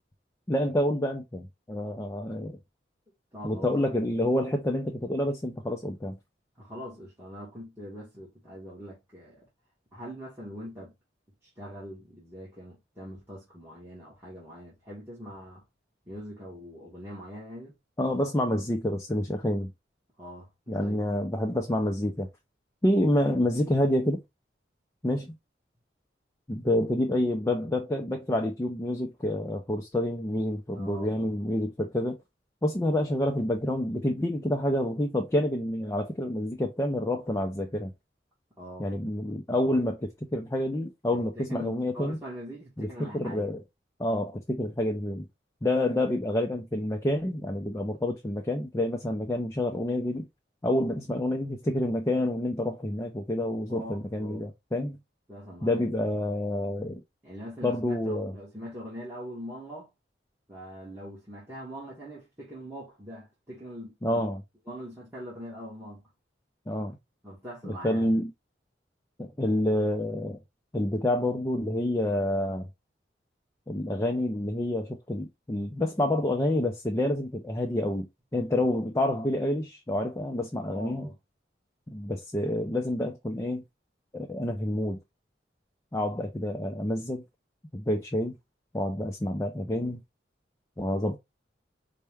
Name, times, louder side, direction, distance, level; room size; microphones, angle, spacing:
voice 1, 0.5-2.6 3.4-6.2 18.0-19.7 20.7-22.3 22.8-24.2 25.0-25.3 26.5-32.2 32.6-37.9 38.8-42.2 42.8-42.9 43.1-43.6 44.0-45.3 45.6-50.3 50.6-55.0 55.6-57.0 57.6-58.3 64.0-64.4 66.7-67.0 67.6-68.3 69.2-70.4 70.7-72.7 73.7-78.1 78.3-81.1 81.9-83.6 84.1-85.0 85.9-87.2 87.7-88.3 88.7-90.0 90.8-91.2, left 1 dB, 15° left, 0.4 m, -28 dB
voice 2, 3.3-3.9 6.6-9.5 9.9-10.9 11.4-15.6 16.0-17.7 20.2-21.0 30.7-31.4 38.6-38.9 41.1-43.5 53.7-54.5 55.3-56.1 57.2-59.9 60.5-64.3 64.7-66.0 67.2-68.2 69.4-69.5 80.7-81.2, equal, 15° right, 1.1 m, -43 dB
4.3 x 2.1 x 3.4 m
head